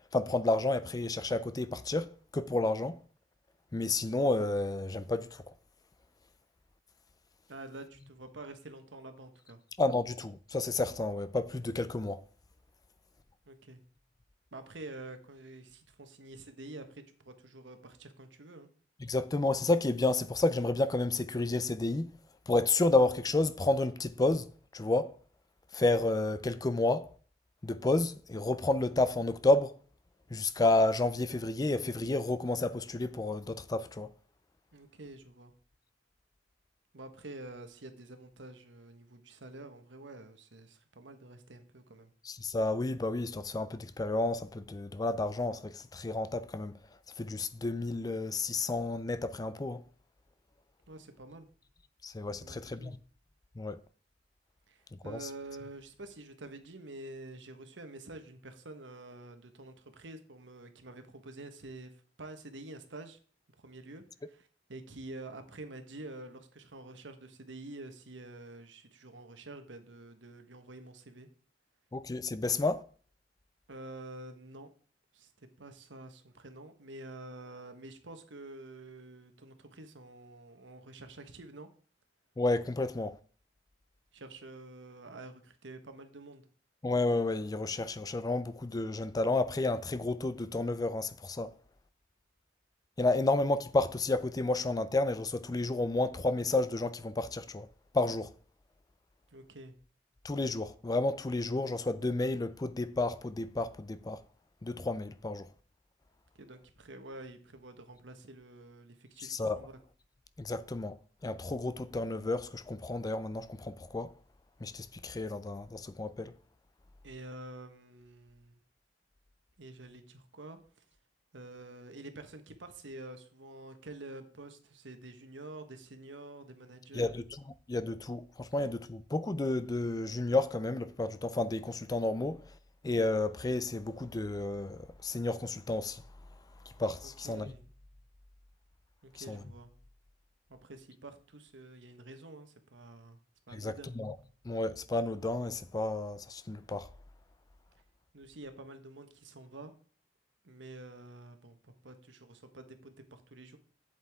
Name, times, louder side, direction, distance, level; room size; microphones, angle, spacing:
voice 1, 0.1-3.0 3.7-5.4 9.8-12.2 19.0-22.1 22.5-24.5 24.7-25.1 25.7-27.1 27.6-29.8 30.3-34.1 42.2-46.8 47.2-49.8 52.0-53.0 53.6-53.8 55.1-55.2 71.9-72.8 82.4-83.2 86.8-91.5 93.0-97.7 97.9-98.3 100.2-104.2 104.6-105.5 109.2-109.6 110.4-111.0 111.2-114.1 114.6-116.3 126.9-127.2 127.7-132.4 132.8-136.0 136.8-137.5 139.2-139.4 143.5-144.1 144.5-146.9, left 2 dB, 20° left, 0.4 m, -31 dB
voice 2, 7.5-9.6 13.5-13.8 14.5-18.7 34.7-35.5 36.9-42.1 50.9-51.5 52.3-53.0 54.7-61.9 62.2-63.2 63.6-71.3 73.7-74.7 75.1-81.7 84.1-86.5 99.3-99.7 106.3-109.8 117.0-118.6 119.6-120.8 121.3-127.1 137.0-137.7 139.0-139.7 140.5-143.2 143.5-143.9 148.1-149.7 150.4-153.6, right 2 dB, 85° right, 1.3 m, -48 dB
8.1 x 7.7 x 3.6 m
head